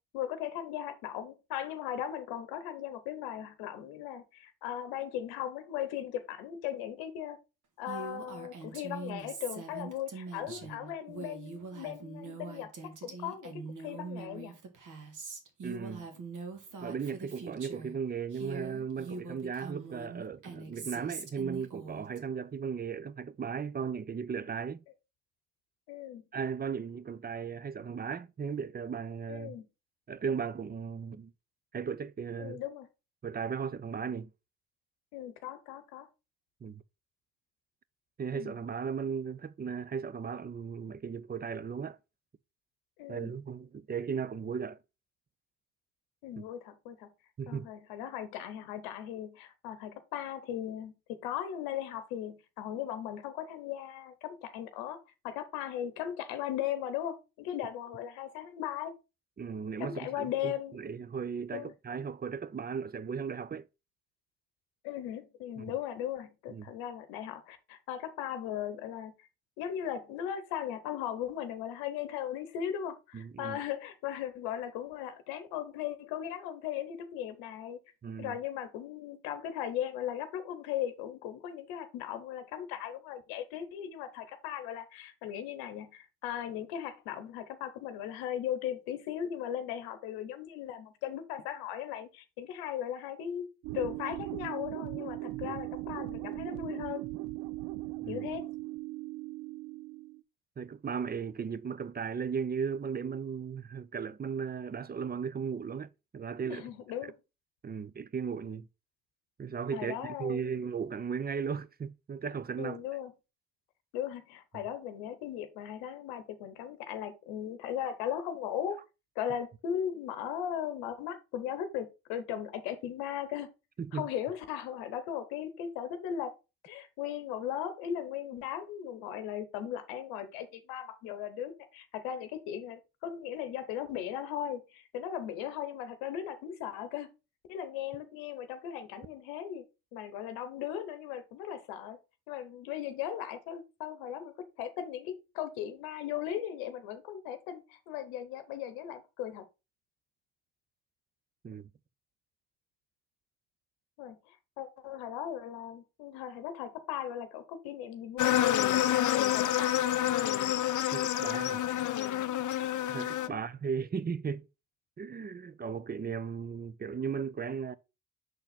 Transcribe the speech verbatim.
Vừa có thể tham gia hoạt động, thôi nhưng mà hồi đó mình còn có tham gia một cái vài hoạt động như là, ờ, ban truyền thông ấy, quay phim chụp ảnh cho những cái, ơ, You are ờ, cuộc thi văn entering nghệ the ở trường khá là seventh vui. Ở ở dimension bên where bên you will have bên, ơ, no bên Nhật chắc cũng identity có những cái and cuộc thi no văn nghệ memory nhỉ? of the past. You will Ừm. have no Ở thought bên Nhật for thì the cũng có nhiều cuộc thi future. văn nghệ nhưng mà Here, mình cũng you phải will tham gia. become Lúc, ờ, one ở and Việt Nam ấy, exist thì in the mình cũng có hay whole. tham gia thi văn nghệ ở cấp hai, cấp ba ấy, vào những cái dịp lửa trại ấy. Ừm. À, vào những dịp cắm trại hai sáu tháng ba ấy, thì hông biết, ờ, bạn, ờ, Ừm. ở trường bạn cũng hay tổ chức, ờ, Ừm, đúng rồi. lửa trại vào hồi sáu tháng ba nhỉ? Ừm, có, có, có. Ừm. Thì hai sáu Ừm. tháng ba là mình thích, ờ, hai sáu tháng ba là, ừm, mấy cái dịp hội trại lắm luôn á. Tại Ừm. lúc chơi khi nào cũng vui cả. Ừm, vui thật, vui thật. Ờ, hồi hồi đó hội trại hội trại thì, ờ, thời cấp ba thì, ờ, thì có, nhưng lên đại học thì hầu như bọn mình không có tham gia cắm trại nữa. Hồi cấp ba thì cắm trại qua đêm mà, đúng hông? Những cái đợt mà, gọi là, hai sáu tháng ba ấy, Ừm, nếu mà cắm so trại qua sánh với đêm. với hồi trại Đúng cấp rồi. hai hoặc hồi trại cấp ba nó sẽ vui hơn đại học ấy. Ừm hứm, ừm, Ừm. đúng rồi, đúng rồi. T Ừm. thật ra là đại học, ờ, cấp ba vừa, gọi là, giống như là, lúc đó sao nhỉ? Tâm hồn của mình là, gọi là, hơi ngây thơ một tí xíu, đúng hông? Ừm, Ờ, ừm. và, gọi là, cũng, gọi là, ráng ôn thi, cố gắng ôn thi để thi tốt nghiệp này. Rồi Ừm. nhưng mà cũng trong cái thời gian, gọi là, gấp rút ôn thi thì cũng cũng có những cái hoạt động, gọi là, cắm trại cũng là giải trí. Nhưng mà thời cấp ba, gọi là, mình nghĩ như nào nhỉ? Ờ, những cái hoạt động thời cấp ba của mình, gọi là, hơi vô tri một tí xíu, nhưng mà lên đại học thì, ờ, giống như là một chân bước ra xã hội á bạn. Những cái hai, gọi là, hai cái trường phái khác nhau á, đúng hông? Nhưng mà thật ra là cấp ba mình cảm thấy nó vui hơn. Kiểu Ừm. thế. Thời cấp ba mấy cái dịp mà cắm trại là dường như ban đêm mình cả lớp mình, ờ, đa số là mọi người không ngủ luôn á, ra chơi lửa Đúng. ừm, ít khi ngủ nhiều. Rồi sau khi Hồi chơi xong đó thì ngủ cả nguyên ngày luôn, chắc học sinh nào Ừm, cũng đúng vậy. rồi. Đúng rồi, hồi Ừm. đó mình nhớ cái dịp mà hai sáu tháng ba tụi mình cắm trại là, ừm, thật ra là cả lớp không ngủ, gọi là, cứ mở mở mắt cùng nhau thức rồi rồi trùm lại kể chuyện ma cơ. Không hiểu sao hồi đó có một cái cái sở thích đó là nguyên một lớp, ý là nguyên một đám ngồi lại tụm lại ngồi kể chuyện ma, mặc dù là đứa n thật ra những cái chuyện là có nghĩa là do tụi nó bịa ra thôi, tụi nó là bịa ra thôi nhưng mà thật ra đứa nào cũng sợ cơ. Ý là nghe l nghe mà trong cái hoàn cảnh như thế thì mà, gọi là, đông đứa nữa nhưng mà cũng rất là sợ. Nhưng mà bây giờ nhớ lại sao sao hồi đó mình có thể tin những cái câu chuyện ma vô lý như vậy, mình vẫn có thể tin, nhưng mà giờ nhớ bây giờ nhớ lại mắc cười thật. Ừm. Rồi, ờ, hồi đó, gọi là, ưm, thời hồi đó thời cấp ba, gọi là, cậu có kỷ niệm gì vui vui vui vui vui gì thời cấp ba hông? Hồi cấp ba hả? Hồi cấp ba thì có một kỷ niệm, kiểu như, mình quen, a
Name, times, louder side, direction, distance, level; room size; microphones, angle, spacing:
voice 1, 0.1-7.4 7.8-12.7 13.0-14.5 25.9-26.2 29.3-29.6 32.4-32.9 35.1-36.1 38.3-38.6 43.0-43.3 46.2-47.1 47.5-55.0 55.2-58.9 59.8-60.8 61.5-61.7 64.8-69.1 69.6-77.8 78.2-93.5 93.7-97.0 98.1-98.5 106.5-107.1 109.7-110.5 112.6-113.1 113.9-118.8 119.2-123.5 123.9-126.3 126.6-137.1 137.5-139.6 139.9-142.0 142.3-149.4 154.0-159.8 163.3-163.4, left 10 dB, 85° left, 0.8 m, -38 dB
Female speech woman speaking, 7.9-17.9 18.3-22.2, right 4 dB, 60° right, 1.8 m, -43 dB
voice 2, 15.6-16.1 16.8-24.8 26.3-29.6 30.1-31.3 31.7-32.6 33.2-34.3 36.6-36.8 38.2-42.0 43.1-44.8 46.4-46.5 47.4-47.7 59.4-63.7 65.6-65.7 66.5-66.7 73.1-73.6 78.0-78.4 98.0-98.2 100.6-106.7 107.6-108.7 109.4-112.8 123.8-124.1 151.4-151.7 160.9-161.7 162.9-164.5 165.0-167.7, right 6 dB, 25° right, 0.6 m, -36 dB
sound 1, 93.6-100.2, right 18 dB, 85° right, 0.6 m, -39 dB
sound 2, 158.2-163.3, left 12 dB, 55° left, 0.6 m, -28 dB
6.5 x 4.1 x 4.0 m
supercardioid pair, 55°, 35 cm